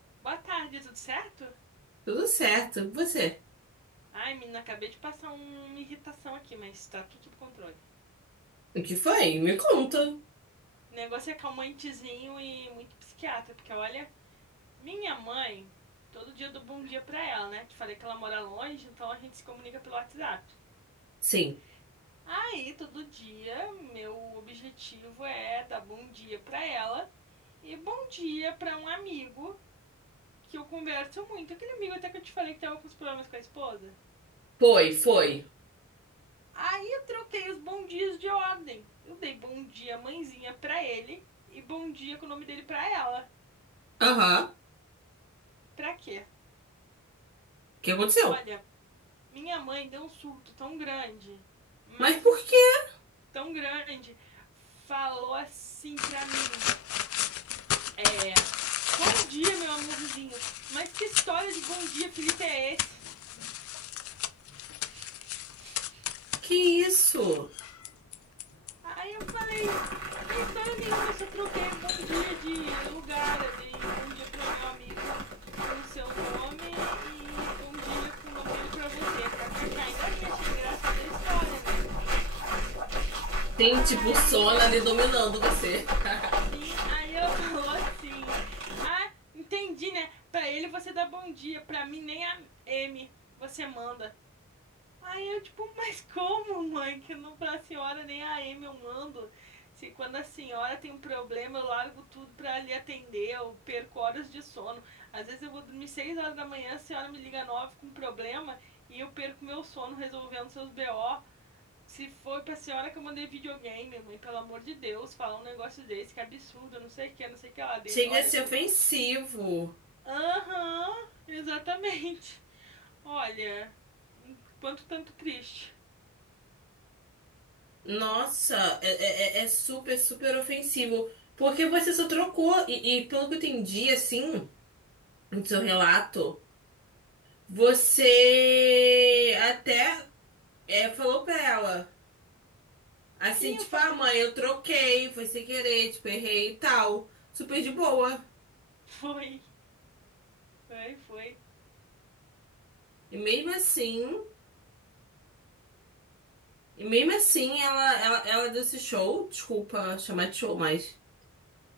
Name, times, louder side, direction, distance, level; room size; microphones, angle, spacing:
voice 1, 0.2-1.5 4.1-7.8 9.9-10.1 10.9-14.1 14.8-15.7 16.1-20.4 22.3-27.1 27.6-29.5 30.5-33.9 36.5-41.2 41.5-43.3 45.8-46.3 48.2-48.6 49.3-51.4 51.9-52.4 53.3-56.7 58.0-63.0 64.9-65.3 65.6-66.2 68.8-69.8 70.3-75.4 75.6-81.8 83.3-84.8 86.5-93.1 93.4-94.1 95.0-111.2 111.9-118.3 120.0-123.7 124.2-125.7 143.4-144.0 148.9-149.5 150.7-151.4, right 3 dB, 30° right, 1.4 m, -37 dB
voice 2, 2.1-3.4 8.7-10.2 21.2-21.5 34.6-35.4 44.0-44.5 47.8-48.3 52.0-52.9 66.4-67.5 83.6-86.4 117.9-119.7 127.8-131.1 131.4-134.4 135.3-136.3 137.5-140.0 140.7-141.9 143.2-147.0 147.4-148.2 153.1-154.3 156.8-160.9, right 2 dB, 45° right, 1.1 m, -25 dB
sound 1, 56.0-68.7 69.3-73.1, left 11 dB, 85° left, 0.5 m, -33 dB
sound 2, 69.2-88.9, equal, 70° right, 2.7 m, -32 dB
4.7 x 3.5 x 3.0 m
head